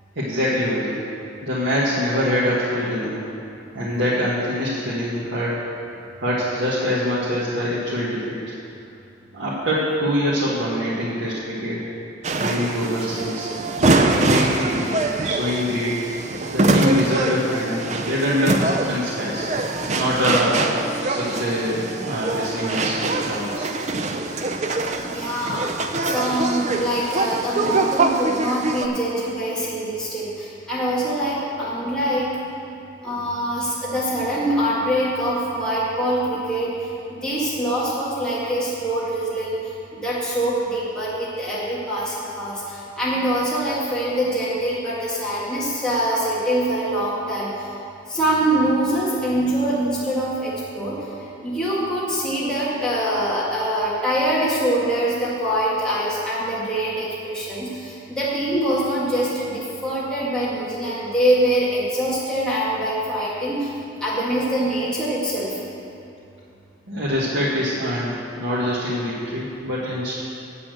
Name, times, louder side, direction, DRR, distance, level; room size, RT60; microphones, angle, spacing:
voice 1, 0.1-1.0 1.4-3.2 3.7-5.7 6.2-8.4 9.3-11.8 12.4-13.5 13.8-14.9 15.2-16.1 16.5-19.5 19.9-20.7 21.0-23.7 66.9-70.2, equal, 85° right, -8 dB, 1.6 m, -24 dB
sound 1, 12.2-28.9, right 2 dB, 40° right, 0.5 m, -24 dB
voice 2, 25.0-25.6 26.0-32.4 33.0-47.7 48.1-63.7 64.0-65.6, right 1 dB, 5° left, -9 dB, 1.8 m, -24 dB
8.4 x 7.1 x 7.6 m, 2.6 s
head